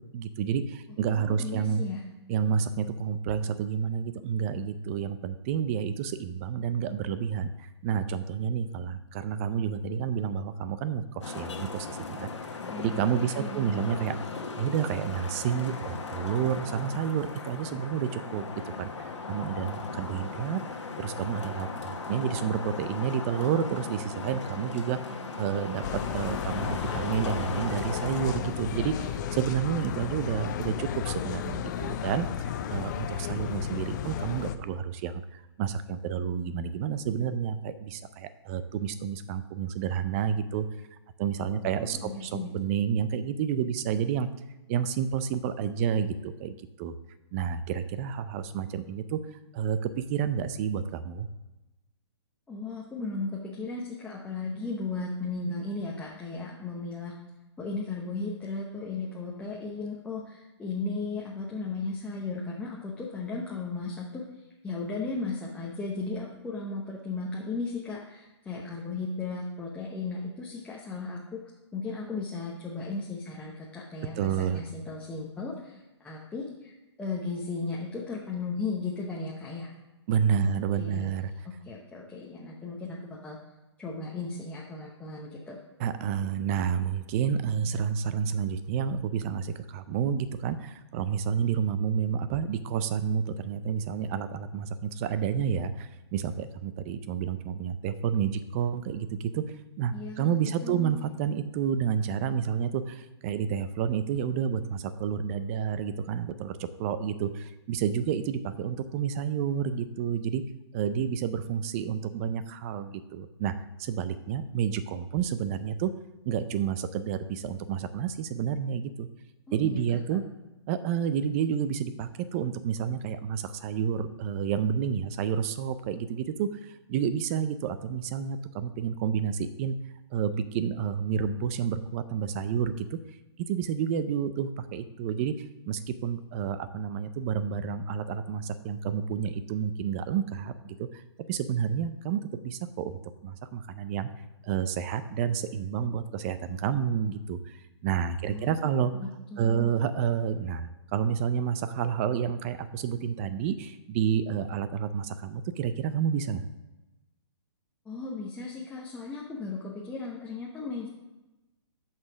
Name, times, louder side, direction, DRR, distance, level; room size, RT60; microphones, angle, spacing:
voice 1, 0.1-1.8 2.3-14.2 14.6-20.6 21.0-40.7 41.2-44.3 44.7-46.9 47.3-49.2 49.5-51.3 74.2-74.6 80.1-81.3 85.8-110.4 110.7-113.5 113.8-115.9 116.2-119.1 119.5-120.2 120.7-129.8 130.1-133.0 133.5-141.0 141.3-144.1 144.4-148.9 149.4-156.5, right 8 dB, 30° right, 13 dB, 0.5 m, -30 dB
voice 2, 1.1-2.0 12.7-13.0 13.3-13.9 41.6-42.6 52.5-57.1 57.6-64.2 64.6-71.2 71.7-79.7 80.4-81.1 81.6-83.4 83.8-85.6 99.9-100.3 100.6-101.0 119.5-119.8 148.3-148.7 149.0-149.7 157.9-160.9, left 3 dB, 10° left, -4 dB, 0.9 m, -36 dB
Traffic noise roadway noise, 11.2-28.4, left 4 dB, 85° left, 1.2 m, -37 dB
sound 1, 25.8-34.6, left 9 dB, 40° left, 0.6 m, -33 dB
6.5 x 5.7 x 6.2 m, 1.0 s
hypercardioid pair, 140°, 15 cm